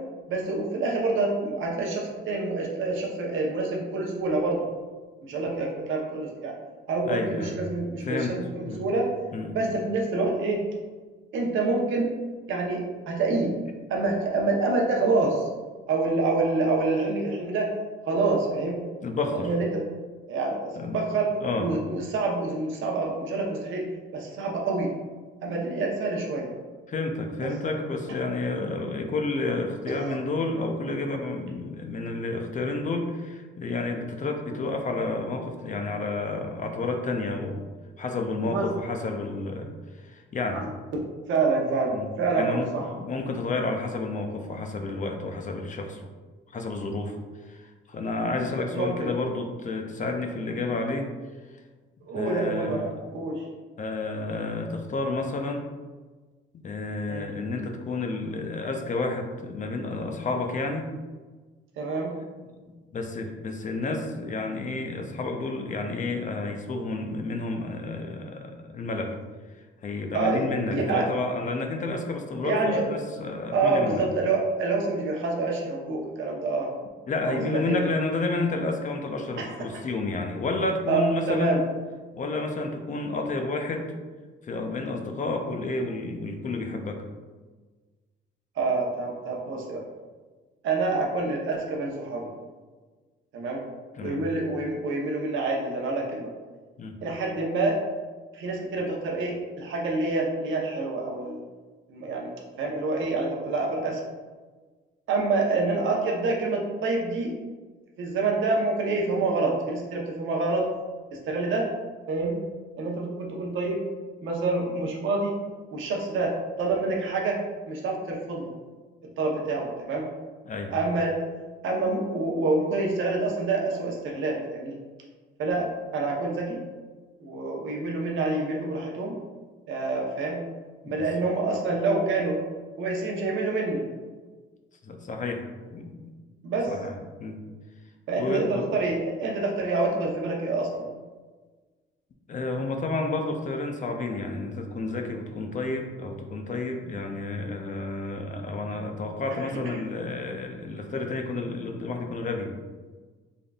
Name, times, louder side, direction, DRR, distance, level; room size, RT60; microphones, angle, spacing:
voice 1, 0.3-4.6 5.2-6.5 6.9-9.1 9.5-10.6 11.3-12.1 12.5-13.5 13.9-15.5 15.9-17.7 18.1-18.8 19.3-19.8 20.3-21.3 21.6-23.9 24.1-24.9 25.4-26.5 27.4-27.5 29.9-30.2 38.5-38.7 40.5-40.7 40.9-42.8 48.7-49.1 52.1-53.4 57.1-57.3 61.8-62.1 70.1-71.0 72.4-72.8 73.5-76.7 77.2-77.9 79.4-79.5 80.9-81.6 88.6-89.8 90.6-92.3 93.3-93.6 94.0-96.3 97.0-97.8 98.3-101.4 101.9-102.3 102.6-104.0 105.1-107.3 108.0-110.7 111.1-111.7 112.1-112.4 112.8-113.8 114.2-115.3 115.7-116.3 116.6-117.4 117.7-118.5 119.2-120.1 120.7-121.1 121.6-124.8 125.4-126.6 127.2-129.2 129.7-130.4 130.8-132.4 132.8-133.8 136.4-136.7 138.1-140.9 149.4-149.5, right 3 dB, 80° right, -1 dB, 0.8 m, -27 dB
voice 2, 7.1-7.6 8.0-8.4 8.6-8.9 9.3-9.6 19.0-19.5 20.8-21.0 21.4-21.7 26.9-37.6 38.0-40.6 41.9-42.1 42.4-46.1 46.5-47.2 47.5-51.1 52.2-52.9 53.8-55.7 56.6-60.9 62.4-69.2 69.8-74.0 77.1-81.6 82.1-83.9 84.5-87.0 94.0-94.2 96.8-97.0 120.5-120.7 130.9-131.0 134.8-136.1 136.7-136.9 137.2-137.4 138.1-138.8 142.3-152.6, left 3 dB, 40° left, 4 dB, 0.5 m, -30 dB
3.8 x 3.5 x 2.3 m, 1.4 s
cardioid pair, 90°, 20 cm